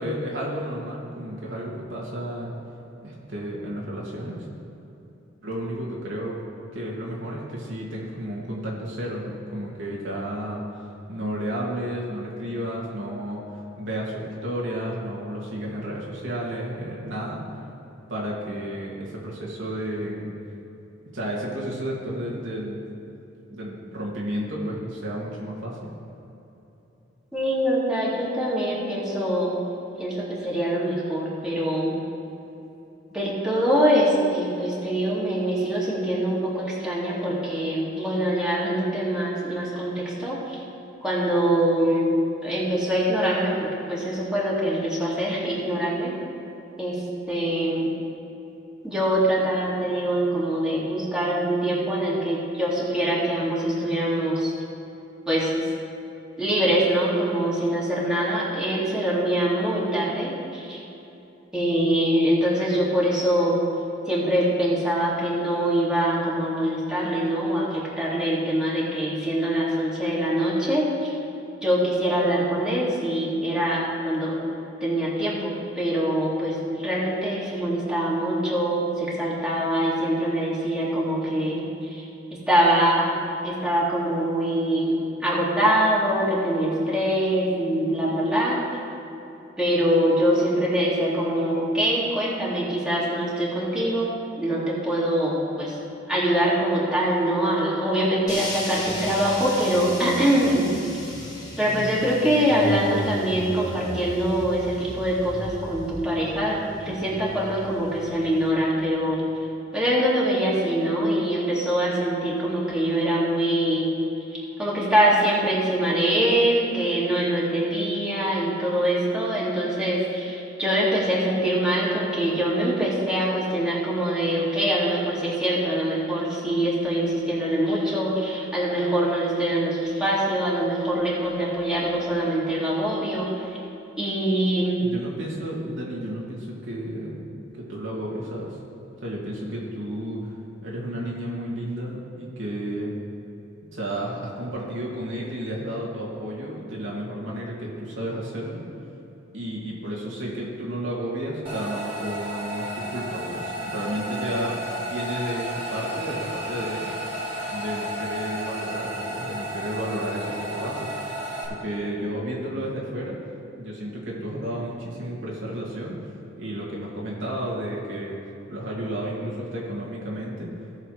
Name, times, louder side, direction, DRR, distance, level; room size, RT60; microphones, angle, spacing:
voice 1, 0.0-2.5 3.0-4.4 5.4-6.4 6.7-10.6 11.1-17.4 18.1-20.3 21.1-22.8 23.5-25.9 134.8-137.2 137.6-138.6 139.0-140.3 140.6-143.0 143.7-148.6 149.3-156.9 157.5-160.9 161.5-163.2 163.6-166.0 166.4-168.2 168.5-170.5, equal, 85° right, -5 dB, 2.4 m, -32 dB
voice 2, 27.3-29.6 30.0-32.0 33.1-40.6 41.0-42.1 42.4-46.2 46.8-47.9 48.8-54.5 55.3-55.7 56.4-60.8 61.5-63.6 64.1-71.2 71.6-74.4 74.8-82.0 82.5-88.7 89.6-94.1 94.4-95.8 96.1-100.7 101.6-109.2 109.7-113.9 114.6-133.5 134.0-134.8, right 1 dB, 5° right, -8 dB, 2.4 m, -24 dB
sound 1, 98.3-108.5, left 1 dB, 20° left, 1.8 m, -35 dB
sound 2, 151.4-161.4, right 1 dB, 30° right, 1.9 m, -32 dB
17.0 x 6.9 x 3.3 m, 3.0 s
head